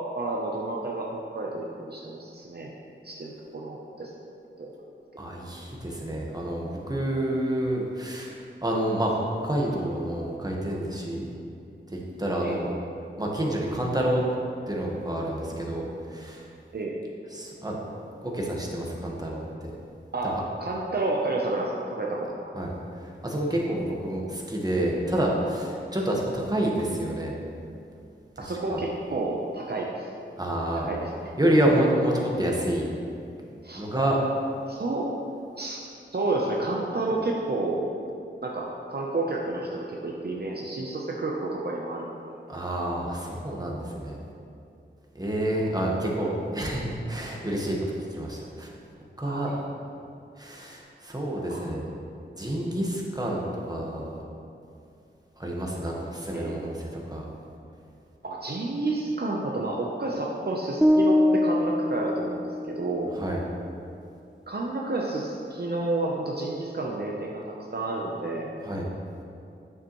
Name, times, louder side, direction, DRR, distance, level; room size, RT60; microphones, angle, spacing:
voice 1, 0.1-2.7 3.0-4.1 4.6-4.7 12.4-12.6 16.7-16.9 20.1-22.5 28.4-30.1 30.9-31.1 33.6-33.8 34.7-35.1 35.5-35.8 36.1-37.8 38.4-42.1 49.2-49.6 51.5-51.6 56.3-56.6 58.2-63.1 64.5-68.5, right 2 dB, 55° right, -2 dB, 0.8 m, -30 dB
voice 2, 5.2-11.3 11.9-12.7 13.2-14.2 14.7-16.5 17.3-17.8 18.2-19.7 20.2-20.3 22.5-27.4 28.4-28.8 30.4-30.9 31.4-32.9 33.7-34.2 42.5-44.2 45.1-47.8 48.1-48.7 49.2-49.5 50.4-51.9 52.4-54.1 55.4-57.2 63.2-63.4 68.6-68.9, right 1 dB, 20° right, -2 dB, 1.3 m, -28 dB
sound 1, 60.8-63.0, left 1 dB, 5° right, 0.3 m, -23 dB
9.2 x 6.9 x 3.1 m, 2.5 s
wide cardioid pair, 65°, 20 cm